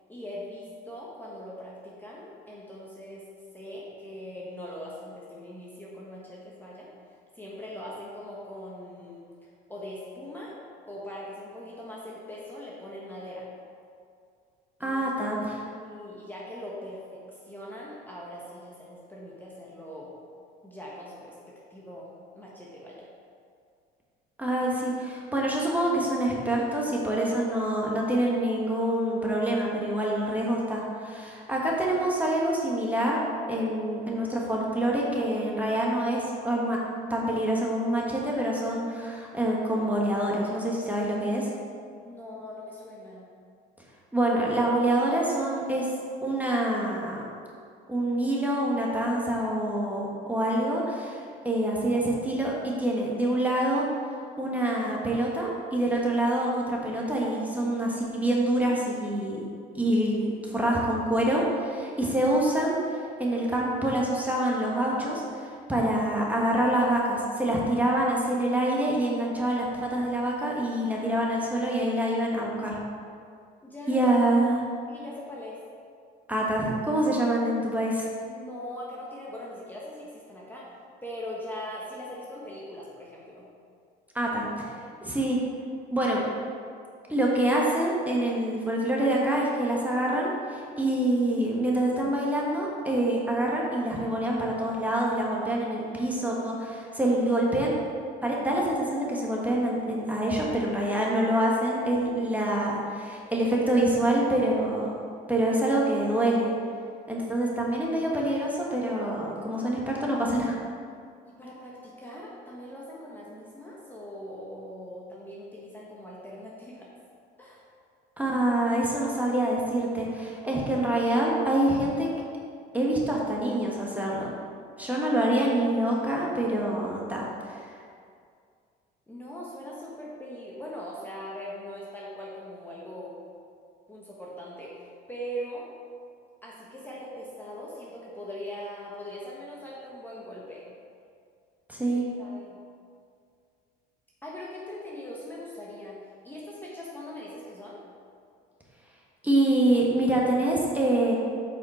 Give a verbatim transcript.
y he visto cuando lo practican, entonces sé que no lo hacen desde un inicio con machetes, vaya, siempre lo hacen como con o de espuma o para que sea un poquito más el peso le ponen madera. Ah, Y, y ya que lo perfeccionan, ahora sí ya se les permite hacerlo ya con su respectivo machete, vaya. Ay, sí. Bueno, yo supongo que son expertos y por eso no, no tienen ningún problema, pero igual el riesgo está. Acá tenemos algo similar en, en nuestro folclore que en realidad no es como tan peligroso como un machete, pero son eh, con boleadores. No sé si sabes lo que es. No, no me suena. Bueno, las boleadoras son, es una, un hilo, una tanza o, o algo eh, así de ese estilo y tiene de un lado una pelota y del otro lado otra pelota y son así bien duras y, y forradas con cuero y se usan, en el campo las usaban los gauchos para agarrar las vacas, se las tiraban hacia el aire y enganchaban las patas de la vaca y la tiraban al suelo y ahí la iban a buscar. Ya, Y a... sí, ya sé cuál es. Ata, ¿cómo se llaman en tu país? No, acá no tienen, bueno, ni siquiera sé si existen acá, pero ya sí las he visto en películas, por ejemplo. Ata, sí. Bueno, lo que hacen en el folclore de acá es que las agarran y mientras están bailando, eh, agarran y las revolean para todos lados, las golpean en el piso, ¿no? Se golpean, pare- da la sensación de que se golpean a, a ellos, pero en realidad no lo hacen, es la, el efecto visual, pero, pero es algo que duele. Entonces también es medio peligroso, pero como son expertos no pasa nada. ¿Y para practicar también lo hacen con las mismas o, o también utilizan como alternativas? Ah, eso no sabría decirte. Es que en realidad hay gente que he visto hasta niños hacerlo. Yo no lo haría ni loca, pero ta. No, suena súper peli. Bueno, o sea, a ver, no es tal cual como algo punzocortante, pero así que sea algo pesado, siento que podría, podrías al menos darle un buen golpe. ¿Quién Sí. sabe? Ay, pero qué entretenido, sí me gustaría. ¿Y estas fechas cuándo me dices que son? Y mira, tenés eh,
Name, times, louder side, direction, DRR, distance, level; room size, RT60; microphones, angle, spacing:
voice 1, 0.1-3.2 3.5-6.9 7.3-9.2 9.7-10.6 10.9-13.5 14.8-15.5 15.8-20.1 20.6-22.1 22.3-23.1 42.0-43.3 73.6-74.1 74.9-75.6 78.3-80.7 81.0-83.4 111.2-116.9 117.4-117.6 124.9-125.0 129.1-133.1 133.9-135.7 136.4-140.7 142.2-142.6 144.2-146.0 146.2-147.8, equal, 10° left, -5 dB, 1.3 m, -41 dB
voice 2, 14.8-15.6 24.4-36.8 37.1-41.5 44.1-45.9 46.2-47.2 47.9-53.9 54.4-59.5 59.7-62.8 63.2-72.8 73.9-74.6 76.3-78.1 84.1-84.7 85.0-85.4 85.9-86.2 87.1-97.8 98.2-104.9 105.3-106.5 107.1-110.6 118.2-122.1 122.7-124.3 124.8-127.6 141.7-142.1 149.2-151.1, right 1 dB, 10° right, -3 dB, 1.4 m, -26 dB
8.2 x 5.1 x 4.2 m, 2.2 s
cardioid pair, 105°, 20 cm